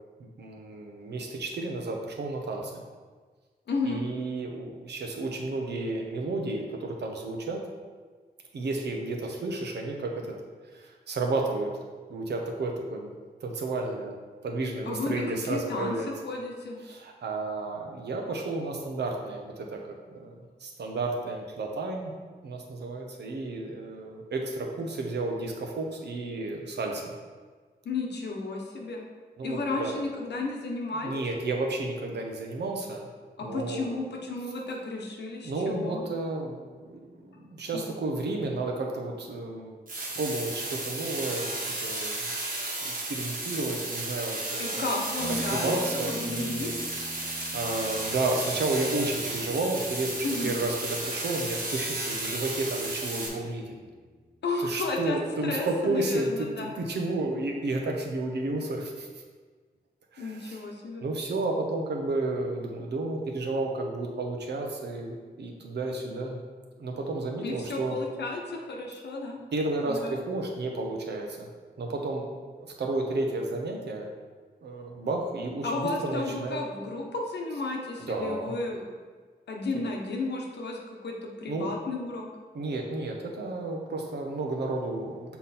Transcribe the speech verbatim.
м, месяца четыре назад пошел на танцы. Мгм. И сейчас очень многие мелодии, которые там звучат, если их где-то слышишь, они как этот срабатывают. И у тебя такое такое танцевальное, подвижное А вы на настроение какие сразу танцы появляется. ходите? А, я пошел на стандартные, вот это как, э, стандарт and Latin у нас называется, и, э, экстра курсы взял диско-фокус и сальса. Ничего себе! Ну И вы вот, раньше да. никогда не занимались? Нет, я вообще никогда не занимался, А почему? но Почему вы так решили? С ну вот, чего? сейчас такое время, надо как-то вот, э, пробовать что-то новое, какие-то экспериментировать, не знаю, И как-то как вам нравится? развиваться. Вы И, удивились? а, да, сначала я очень переживал. Интересно, что первый раз, Мгм. когда пришел, у меня слышится, в животе там начало бурнить. "Ты Это от что? Ты стресса, успокойся, ты наверно, ты ты да. чего?" И я так себе удивился. Ничего себе. Ну всё, а потом как бы думаю: "Да". Переживал, как будет получаться, и и туда, и сюда. Но потом И заметил, всё что получается хорошо, да? первый раз Нравится? приходишь- не получается, но потом второе, третье занятие, э, бах, и А у очень вас быстро там вы начинает как, в группах занимаетесь или Да. вы один на один? Может, у вас какой-то Ну, приватный урок? нет нет, это просто много народу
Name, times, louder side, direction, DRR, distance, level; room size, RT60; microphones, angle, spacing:
voice 1, 0.2-2.8 3.8-7.6 8.5-10.3 10.7-11.7 12.1-13.1 13.4-14.1 14.4-16.1 16.8-20.3 20.6-22.1 22.4-27.1 29.4-30.0 31.0-34.0 35.4-37.0 37.3-39.8 40.1-42.3 42.8-45.0 45.3-46.7 47.5-53.6 54.6-59.1 60.1-60.6 61.0-66.4 66.8-68.0 69.5-71.5 71.8-72.3 72.6-74.1 74.6-76.6 78.1-78.5 79.7-79.9 81.5-81.7 82.5-85.4, right 2 dB, 80° right, 1 dB, 1.0 m, -32 dB
voice 2, 3.7-4.0 14.8-16.8 27.8-29.0 29.4-31.2 33.4-36.0 37.7-37.8 44.6-46.8 50.2-50.6 54.4-56.8 60.2-61.0 67.4-69.4 69.8-70.2 75.6-78.8 79.5-82.3, left 3 dB, 85° left, 0 dB, 1.1 m, -33 dB
sound 1, 39.9-53.3, right 2 dB, 55° right, 1.5 m, -33 dB
sound 2, 45.2-54.2, left 1 dB, ahead, 1.1 m, -45 dB
7.2 x 4.0 x 4.2 m, 1.5 s
wide cardioid pair, 130°, 17 cm